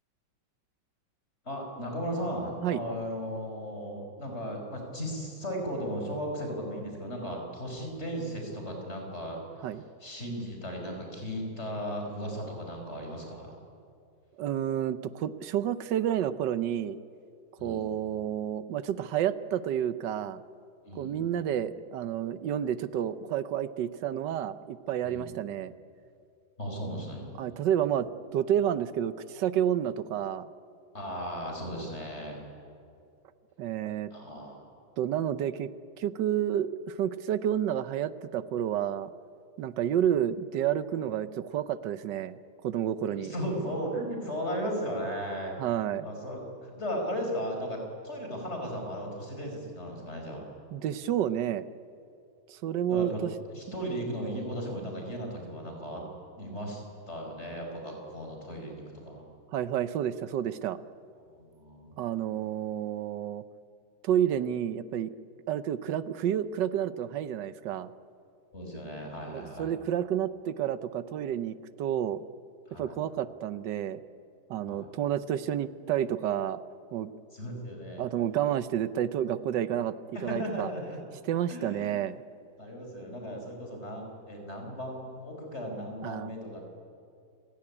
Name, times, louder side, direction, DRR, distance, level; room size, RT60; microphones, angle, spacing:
voice 1, 1.5-9.4 10.0-13.6 17.6-17.9 20.8-21.2 25.0-25.3 26.6-27.3 30.9-32.4 34.1-34.7 43.1-45.6 46.0-47.8 48.0-50.4 52.9-53.2 53.5-56.0 56.4-59.3 61.4-62.0 68.5-69.7 72.7-73.0 74.7-74.9 77.3-78.0 80.1-81.0 81.5-82.0 82.6-86.6, equal, 40° left, 2 dB, 5.4 m, -36 dB
voice 2, 14.4-17.0 17.6-20.4 20.9-25.7 27.4-30.4 33.6-34.1 35.0-35.7 36.0-39.1 39.6-42.3 42.6-43.3 45.6-46.1 50.7-51.6 52.5-53.3 59.5-60.8 62.0-63.4 64.0-65.1 65.5-67.9 69.3-72.2 72.8-74.0 74.5-76.6 76.9-77.1 78.0-79.9 80.2-80.7 81.3-82.2 86.0-86.3, right 10 dB, 85° right, 14 dB, 1.4 m, -30 dB
29.0 x 17.0 x 9.9 m, 2.5 s
omnidirectional pair, 1.9 m